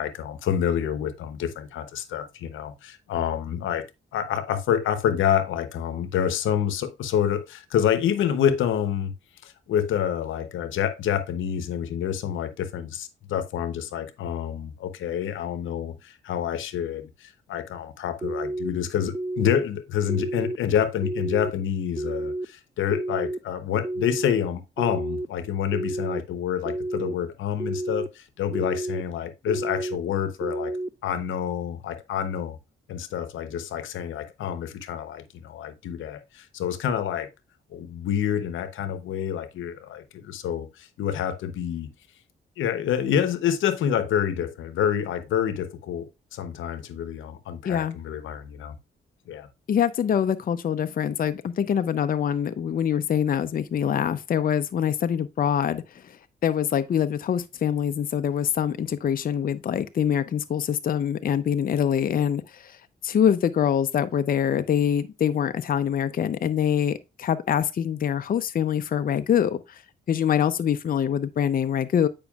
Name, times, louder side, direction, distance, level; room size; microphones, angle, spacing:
voice 1, 0.0-3.8 4.1-9.1 9.4-30.7 31.0-32.6 32.9-37.3 37.7-41.9 42.6-48.8 49.3-49.5, left 9 dB, 85° left, 0.8 m, -27 dB
sound 1, 18.2-18.7 19.1-19.6 20.1-20.6 21.0-21.5 22.0-22.5 22.9-23.4 23.8-24.3 24.8-25.3 25.7-26.2 26.6-27.1 27.6-28.1 28.5-29.0 29.5-30.0 30.4-30.9, right 1 dB, 20° right, 0.5 m, -30 dB
voice 2, 47.6-48.0 49.7-56.2 56.4-62.8 63.0-69.8 70.1-72.1, left 8 dB, 45° left, 0.5 m, -24 dB
8.8 x 5.2 x 2.3 m
cardioid pair, 75°, 20 cm